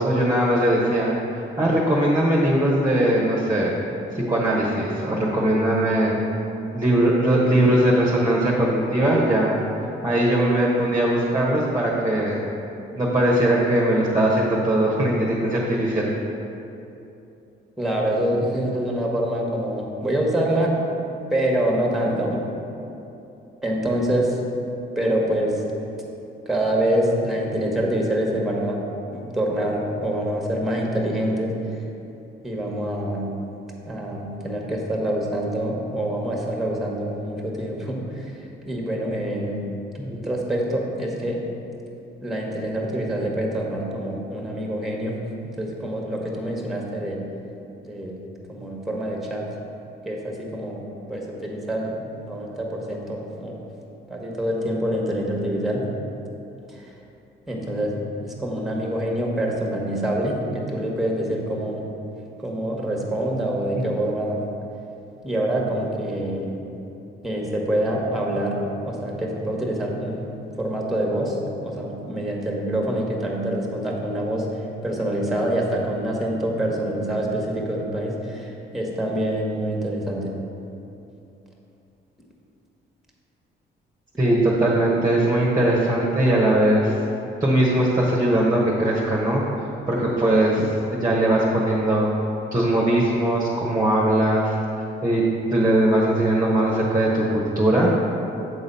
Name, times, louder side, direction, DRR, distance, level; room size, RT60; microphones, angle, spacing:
voice 1, 0.0-3.8 4.1-6.1 6.7-9.5 10.0-12.4 12.9-16.1 40.0-40.2 63.7-63.8 84.2-86.9 87.4-89.4 89.9-92.1 92.5-94.5 95.0-95.2 95.5-97.9, right 1 dB, 15° right, -4 dB, 1.1 m, -20 dB
voice 2, 17.8-20.7 21.3-22.5 23.6-24.4 24.9-25.5 26.4-28.8 29.1-31.5 32.4-33.3 33.8-38.3 38.7-39.6 40.2-41.4 42.2-45.1 45.4-47.2 47.8-48.2 48.5-49.4 50.0-50.8 51.1-53.6 54.1-55.8 56.7-56.8 57.5-58.0 58.4-61.8 62.4-64.4 65.2-66.5 67.2-68.6 68.8-70.3 70.6-71.3 71.6-74.4 74.8-78.5 78.7-80.3, right 1 dB, ahead, -2 dB, 1.4 m, -25 dB
8.0 x 3.9 x 5.5 m, 2.8 s
cardioid pair, 90°, 20 cm